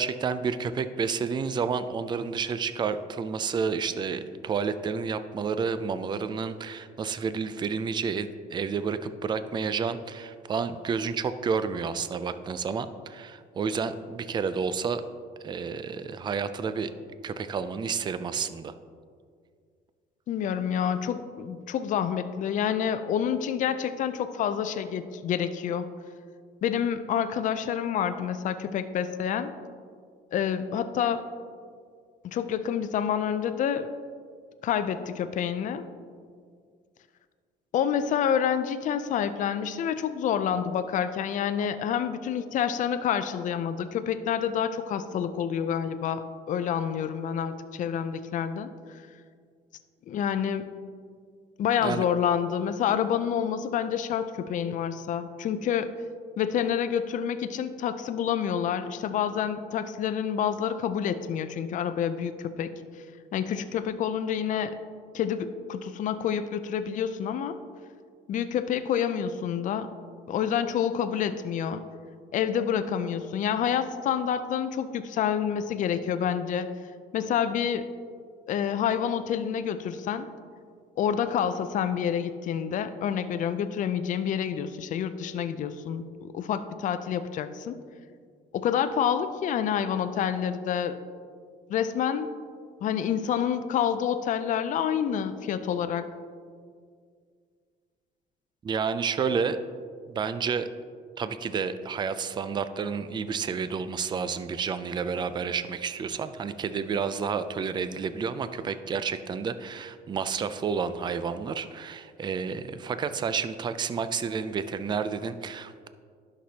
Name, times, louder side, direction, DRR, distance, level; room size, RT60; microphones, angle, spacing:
voice 1, 0.0-15.0 15.4-16.9 17.2-18.7 51.8-52.1 98.6-99.6 100.1-100.7 101.2-115.9, right 6 dB, 25° right, 12 dB, 0.4 m, -30 dB
voice 2, 20.3-25.9 26.6-29.5 30.3-31.2 32.2-33.9 34.6-35.8 37.7-48.7 50.1-50.7 51.6-55.9 56.4-62.7 63.3-64.7 65.1-67.6 68.3-69.9 70.3-71.8 72.3-76.7 77.1-77.9 78.5-80.3 81.0-87.8 88.5-91.0 91.7-92.3 92.8-96.0, left 8 dB, 50° left, 10 dB, 0.4 m, -28 dB
11.5 x 6.0 x 2.8 m, 2.1 s
cardioid pair, 110°, 17 cm